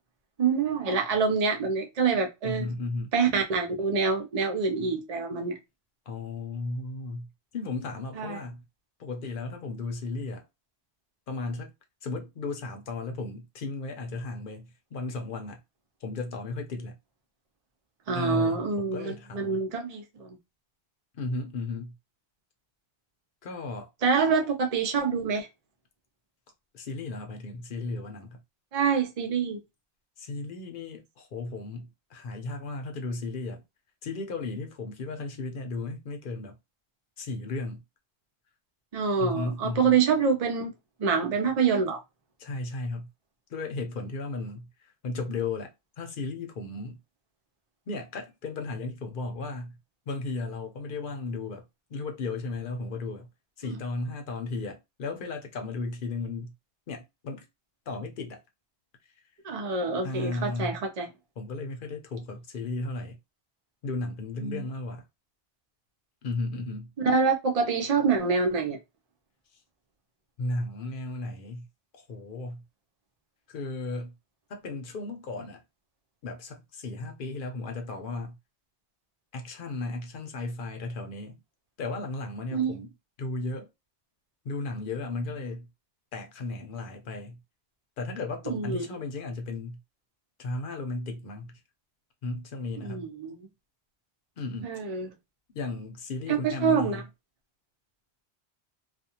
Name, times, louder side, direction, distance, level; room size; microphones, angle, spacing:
voice 1, 0.4-2.7 3.1-5.5 8.2-8.4 18.1-20.4 24.0-25.5 28.7-29.6 38.9-40.7 41.0-42.0 53.7-53.8 59.4-61.1 64.4-64.6 67.0-68.8 82.5-82.7 88.5-88.8 92.8-93.4 94.6-95.1 96.3-97.0, right 5 dB, 45° right, 0.6 m, -26 dB
voice 2, 2.4-3.1 6.1-7.3 7.5-8.6 9.0-10.4 11.3-11.7 12.0-15.6 16.0-17.0 18.1-19.6 21.1-21.9 23.4-23.9 26.7-28.4 30.2-33.6 34.0-36.6 37.2-37.8 39.2-39.9 42.4-43.1 43.5-47.0 47.9-49.8 50.1-53.3 53.6-56.5 56.9-57.5 57.9-58.4 60.0-60.8 61.4-63.2 63.8-65.0 66.2-66.9 70.4-71.7 71.9-72.6 73.5-74.1 74.5-75.6 76.2-78.4 79.3-81.4 81.8-82.9 83.2-83.7 84.4-85.7 86.1-87.4 88.0-89.8 90.4-91.6 92.2-93.1 94.4-94.7 95.5-97.1, left 3 dB, 55° left, 0.7 m, -35 dB
2.4 x 2.3 x 2.8 m
omnidirectional pair, 1.1 m